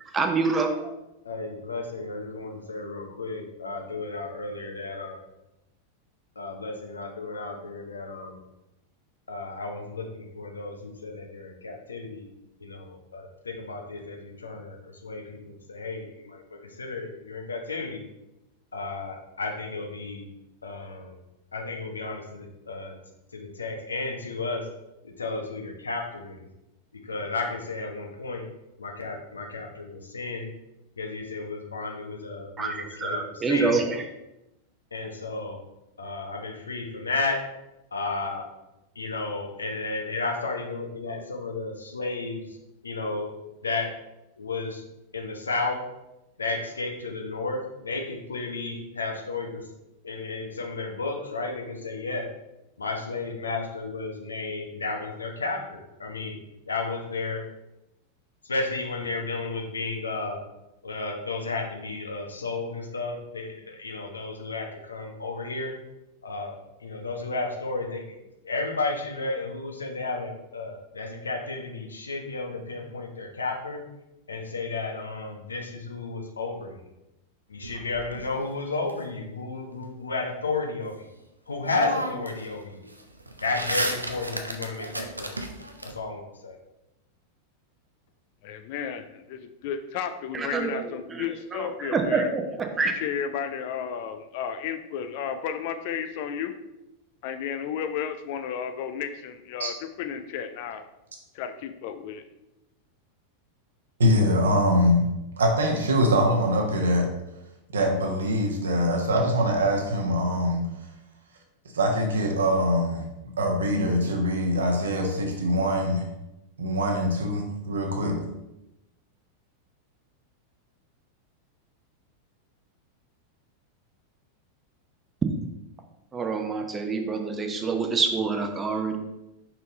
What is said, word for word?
I'm mute up. Hey, blessings. I just wanted to say real quick. I threw it out earlier that uh, uh, blessings. I threw it out there that um, uh, I was looking for those who said that they're in captivity. You know, uh, think about this as you're trying to persuade people to say, hey, like, but consider you're in captivity. Uh, I think it'll be, um, I think it will be honest to the uh, to the text and to us to tell us who your captor is, because I can say at one point my cap my captor was sin, because you said it was bond, it was a it was a setup of slavery, and so uh, I've been freed from that. Uh, you know, and then and I started looking at some of the slaves, you know, that was in the South that escaped to the North. They can clearly have stories in, in some of their books, right? They can say, yeah, my slave master was named, that was their captor. I mean, that was their, especially when they're dealing with being, uh, uh those that have to be uh, sold and stuff. They, you know, those who have to come over here. Uh, you know, those who have stories, they can, everybody should, who says they have a, uh, that's in captivity, should be able to pinpoint their captor and say that um, this is who was over you. You should be able to know who was over you, who, who, who had authority over you, who has authority over you. That's very important if you want to make that clear. That's all I want to say. Amen. It's a good topic. We're bringing out some good stuff here, man. Appreciate everybody uh, uh, input. Uh, Brother Monte, it's on you. And then whoever else want to uh, go next, and uh, just put it in the chat now. Try to keep up with it. Yeah, um, I think she was the only one up here that that believes that. So I just want to ask him um, if I could get um, a reader to read Isaiah sixty-one, one and two real quick. Hold on, Monte. These brothers, they slow with the sword. I can already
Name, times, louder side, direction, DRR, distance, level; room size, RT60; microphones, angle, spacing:
voice 1, 0.0-0.9 32.6-34.0 90.3-91.2 91.8-92.9 125.2-125.4 126.1-129.0, right 4 dB, 20° right, 5 dB, 0.8 m, -26 dB
voice 2, 1.2-5.2 6.3-8.4 9.3-12.3 12.6-18.0 18.7-20.3 20.6-21.2 21.5-23.0 23.3-24.7 25.0-26.5 27.0-28.5 28.8-30.5 31.0-33.8 34.9-35.6 36.0-37.4 37.9-38.5 38.9-42.6 42.8-43.4 43.6-43.9 44.4-44.8 45.1-45.8 46.4-49.7 50.0-52.3 52.8-56.4 56.7-57.4 58.4-60.4 60.8-65.7 66.2-73.8 74.3-76.8 77.5-81.1 81.5-82.8 83.4-85.4 85.8-86.6, left 3 dB, 75° left, 2 dB, 1.0 m, -33 dB
sound 1, 77.6-78.9 81.1-81.2 81.6-82.4 82.7-85.9, right 1 dB, 85° right, 0.6 m, -33 dB
voice 3, 88.4-92.3 92.8-96.5 97.2-100.8 101.3-102.2, left 8 dB, 50° left, 8 dB, 0.5 m, -33 dB
voice 4, 104.0-105.0 105.4-107.1 107.7-110.7 111.7-113.0 113.4-116.0 116.6-118.2, equal, 65° right, 2 dB, 1.2 m, -23 dB
5.3 x 4.4 x 4.0 m, 0.92 s
figure-of-eight pair, 90°, 0 cm